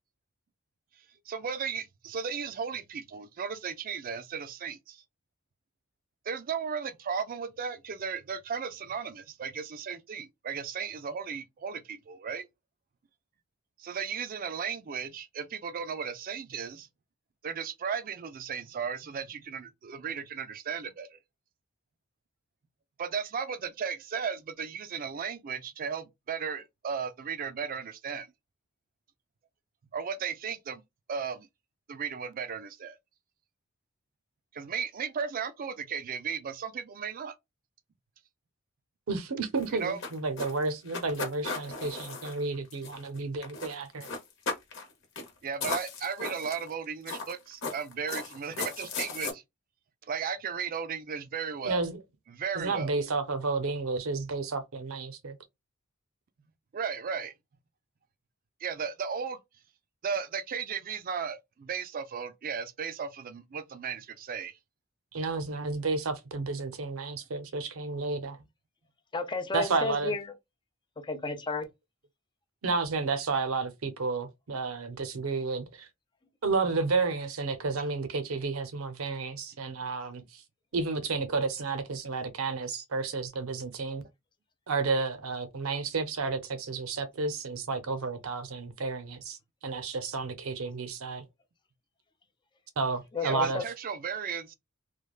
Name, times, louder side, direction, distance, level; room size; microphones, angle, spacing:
voice 1, 1.3-5.0 6.3-12.5 13.8-16.9 17.4-21.1 23.0-28.3 29.9-30.8 31.1-31.5 31.9-33.0 34.5-37.3 39.7-40.0 45.4-49.4 50.1-51.8 52.3-52.9 56.7-57.3 58.6-59.4 60.0-64.6 93.2-94.5, right 6 dB, 45° right, 0.4 m, -35 dB
voice 2, 39.1-44.1 51.6-52.0 52.5-55.4 65.1-68.4 69.5-70.1 72.6-75.9 76.4-80.2 80.7-84.0 84.7-89.4 89.6-91.2 92.8-93.6, right 4 dB, 80° right, 0.6 m, -31 dB
sound 1, 39.5-43.2 43.4-43.7 44.0-44.9 45.2-45.3 45.6-46.7 47.1-49.3, left 4 dB, 65° left, 1.0 m, -36 dB
voice 3, 69.1-70.3 71.0-71.7 93.1-93.6, left 3 dB, 20° left, 0.5 m, -32 dB
3.2 x 2.2 x 2.3 m
head